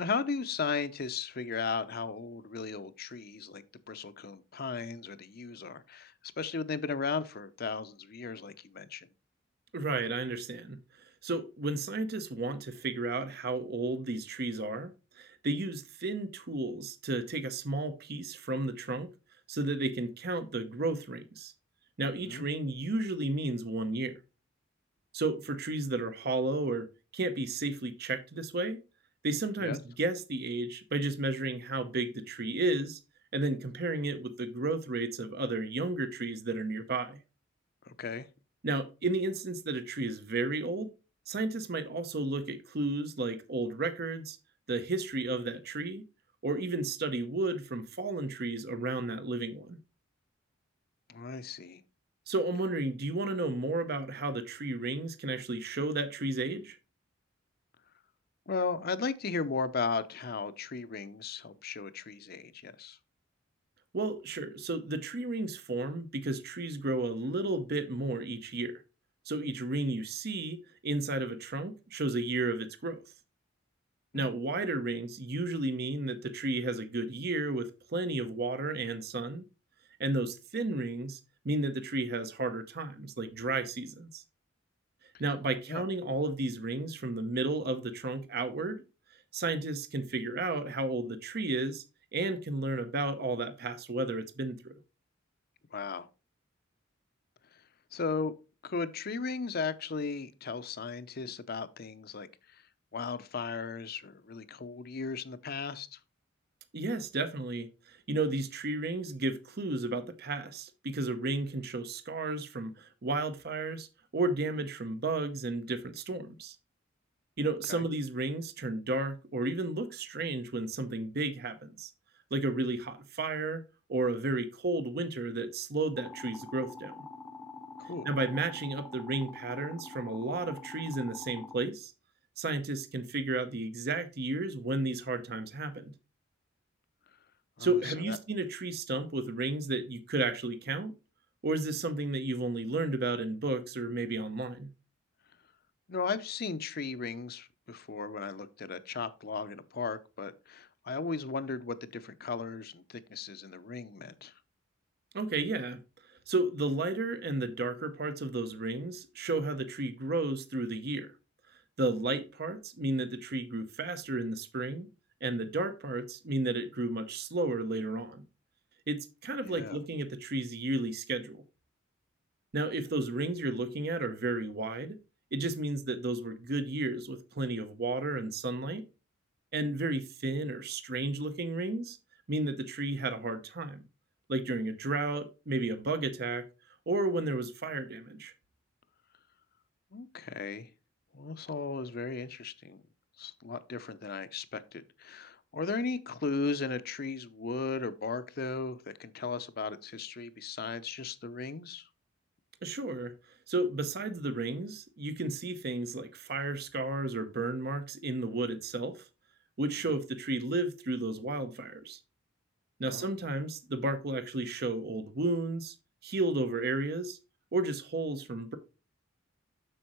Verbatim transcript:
How do scientists figure out how old really old trees like the bristlecone pines or the yews are, especially when they've been around for thousands of years, like you mentioned? Right, I understand. So, when scientists want to figure out how old these trees are, they use thin tools to take a small piece from the trunk so that they can count the growth rings. Now, each Hmm. ring usually means one year. So, for trees that are hollow or can't be safely checked this way, they sometimes Yes. guess the age by just measuring how big the tree is and then comparing it with the growth rates of other younger trees that are nearby. Okay. Now, in the instance that a tree is very old, scientists might also look at clues like old records, the history of that tree, or even study wood from fallen trees around that living one. I see. So I'm wondering, do you want to know more about how the tree rings can actually show that tree's age? Well, I'd like to hear more about how tree rings help show a tree's age. Yes. Well, sure. So the tree rings form because trees grow a little bit more each year. So each ring you see inside of a trunk shows a year of its growth. Now, wider rings usually mean that the tree has a good year with plenty of water and sun, and those thin rings mean that the tree has harder times, like dry seasons. Now, by Oh, counting all of these rings from the middle of the trunk outward, scientists can figure out how old the tree is and can learn about all that past weather it's been through. wow. So, could tree rings actually tell scientists about things like wildfires or really cold years in the past? Yes, definitely. You know, these tree rings give clues about the past because a ring can show scars from wildfires or damage from bugs and different storms. You know, some Okay. of these rings turn dark or even look strange when something big happens, like a really hot fire or a very cold winter that slowed that tree's growth down. Now, Cool. by matching up the ring patterns from a lot of trees in the same place, scientists can figure out the exact years when these hard times happened. So, Oh, have so you that seen a tree stump with rings that you could actually count? Or is this something that you've only learned about in books or maybe online? No, I've seen tree rings before when I looked at a chopped log in a park, but I always wondered what the different colors and thicknesses in the ring meant. Okay, yeah. So, the lighter and the darker parts of those rings show how the tree grows through the year. The light parts mean that the tree grew faster in the spring, and the dark parts mean that it grew much slower later on. It's kind of like Yeah. looking at the tree's yearly schedule. Now, if those rings you're looking at are very wide, it just means that those were good years with plenty of water and sunlight. And very thin or strange looking rings mean that the tree had a hard time, like during a drought, maybe a bug attack, or when there was fire damage. Okay. Well, this all is very interesting. It's a lot different than I expected. Are there any clues in a tree's wood or bark, though, that can tell us about its history besides just the rings? Sure. So, besides the rings, you can see things like fire scars or burn marks in the wood itself, which show if the tree lived through those wildfires. Now, Oh, sometimes the bark will actually show old wounds, healed over areas, or just holes from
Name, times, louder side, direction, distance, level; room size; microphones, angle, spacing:
voice 1, 0.0-9.1 22.3-22.4 29.6-29.8 37.8-38.3 51.1-51.8 58.5-63.0 74.1-74.3 85.7-85.8 95.7-96.1 97.9-98.3 98.6-102.3 102.9-106.0 117.7-117.8 127.8-128.1 137.6-138.2 145.9-154.3 169.4-169.8 189.9-190.7 191.1-192.8 193.2-201.9 212.9-213.1, left 4 dB, 50° left, 0.6 m, -36 dB
voice 2, 9.7-10.8 11.2-19.1 19.5-21.5 22.0-24.1 25.1-26.9 27.1-28.8 29.2-33.0 33.3-37.2 38.6-40.9 41.3-44.4 44.7-46.0 46.4-49.8 52.3-56.8 63.9-68.7 69.3-73.0 74.1-79.4 80.0-81.2 81.4-84.2 85.2-88.8 89.3-91.8 92.1-94.7 106.7-113.9 114.1-116.6 117.4-121.9 122.3-123.6 123.9-126.9 128.1-131.9 132.4-135.9 137.6-140.9 141.4-144.7 155.1-155.8 156.3-161.1 161.8-164.9 165.2-168.2 168.9-171.4 172.5-175.0 175.3-178.8 179.5-182.0 182.3-183.8 184.3-186.5 186.9-188.3 202.6-203.1 203.5-209.0 209.6-212.0 212.8-215.7 216.0-217.2 217.5-218.6, right 2 dB, 55° right, 0.8 m, -33 dB
sound 1, 126.0-131.6, left 3 dB, 5° left, 0.7 m, -46 dB
7.8 x 6.4 x 3.0 m
head